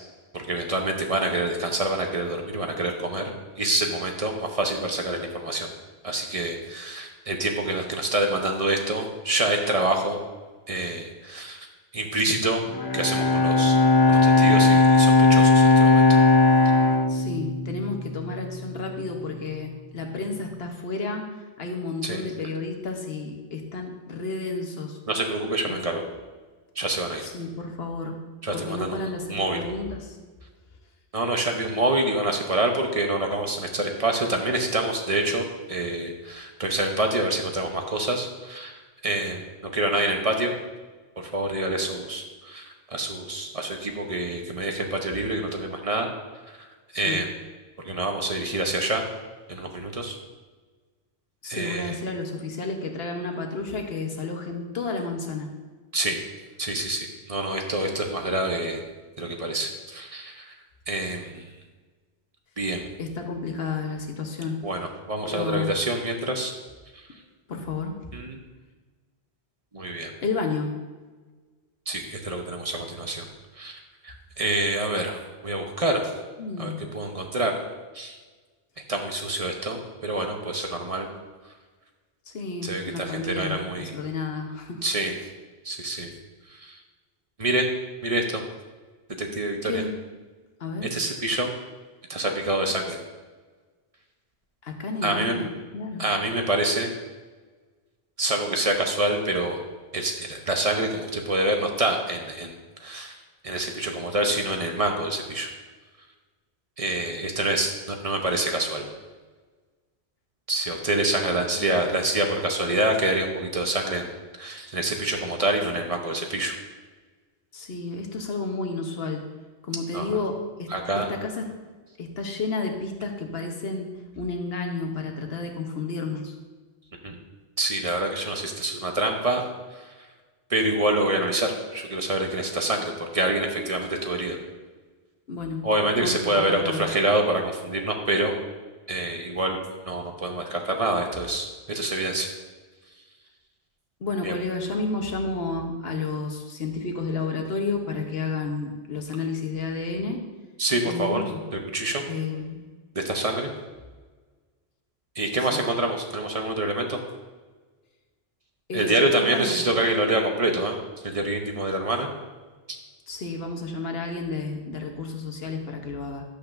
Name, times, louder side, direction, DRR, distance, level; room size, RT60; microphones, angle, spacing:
voice 1, 0.3-5.7 6.0-10.2 10.7-11.7 11.9-12.6 12.9-13.8 14.1-16.2 22.0-22.2 25.1-26.0 26.8-27.3 28.4-29.6 31.1-39.5 39.7-40.5 41.2-46.1 46.5-46.7 46.9-47.3 47.8-49.0 49.5-50.2 51.5-52.0 55.9-56.2 56.6-58.8 59.2-60.5 60.9-61.5 62.6-62.9 64.6-66.5 68.1-68.4 69.7-70.1 71.9-73.3 73.6-76.1 76.6-77.6 77.9-78.2 78.9-81.1 82.6-83.9 84.8-85.2 85.6-86.1 86.5-86.8 87.4-87.7 88.0-88.4 89.2-89.8 90.9-91.5 92.1-93.0 95.0-95.4 96.0-96.9 98.2-99.6 99.9-102.5 102.8-103.1 103.4-105.5 106.8-108.9 110.5-114.1 114.4-116.5 119.9-120.2 120.7-121.1 127.0-127.2 127.6-129.4 129.7-129.9 130.5-134.4 135.6-138.3 138.9-139.6 139.9-142.3 144.2-144.4 150.6-151.2 151.5-152.0 152.9-153.5 155.1-157.0 158.7-160.8 161.0-162.1 162.7-162.8, right 1 dB, 35° right, 3 dB, 1.0 m, -26 dB
Bowed string instrument, 12.7-18.1, left 3 dB, 40° left, 0.3 m, -18 dB
voice 2, 17.1-25.0 25.6-25.8 27.2-28.3 28.5-30.2 47.0-47.2 51.4-55.5 63.0-64.6 65.2-65.8 67.5-68.0 70.2-70.7 76.4-76.9 82.3-84.8 89.7-89.9 90.6-90.9 94.6-96.1 111.5-112.0 112.7-112.9 117.5-119.3 119.6-120.7 121.0-121.4 122.0-123.9 124.2-126.3 135.3-135.7 136.0-136.9 144.0-150.2 150.8-151.5 152.1-152.7 155.5-155.7 158.7-159.6 163.1-166.2, left 3 dB, 65° left, 3 dB, 1.3 m, -31 dB
11.5 x 8.0 x 2.6 m, 1.3 s
omnidirectional pair, 1.1 m